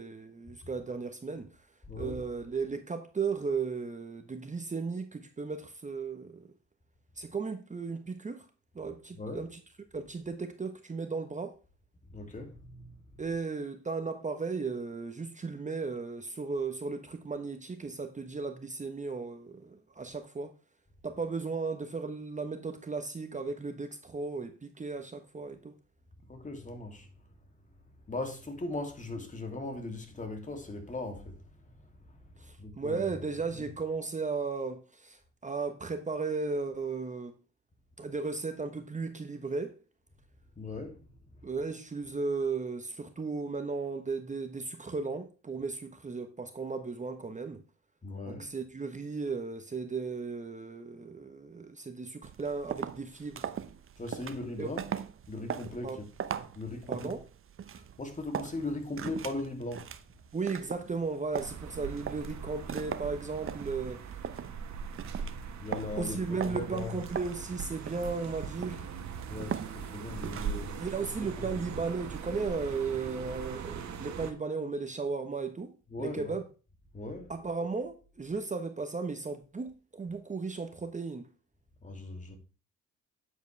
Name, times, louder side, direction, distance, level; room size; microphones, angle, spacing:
voice 1, 0.0-1.7 2.0-6.5 7.2-8.5 8.7-9.6 9.9-11.6 13.2-20.5 21.0-25.7 32.4-37.3 38.0-39.8 41.4-47.6 48.3-53.5 54.6-54.7 55.8-56.0 56.9-57.2 60.3-64.3 65.9-68.9 70.8-75.7 76.0-76.4 77.3-81.3, right 4 dB, 25° right, 1.1 m, -35 dB
voice 2, 1.9-2.2 9.1-9.5 12.1-13.4 26.3-27.1 28.1-31.9 32.3-33.1 33.5-33.8 40.6-41.0 48.0-48.5 54.0-54.8 55.3-56.0 56.5-57.2 57.7-59.9 65.6-67.1 69.3-70.9 71.2-71.8 75.9-76.4 76.9-77.4 81.8-82.4, left 2 dB, 25° left, 2.7 m, -39 dB
sound 1, 52.2-70.7, right 8 dB, 45° right, 0.9 m, -41 dB
sound 2, 61.3-74.3, right 7 dB, 65° right, 1.7 m, -41 dB
9.3 x 7.9 x 3.4 m
cardioid pair, 90°, 30 cm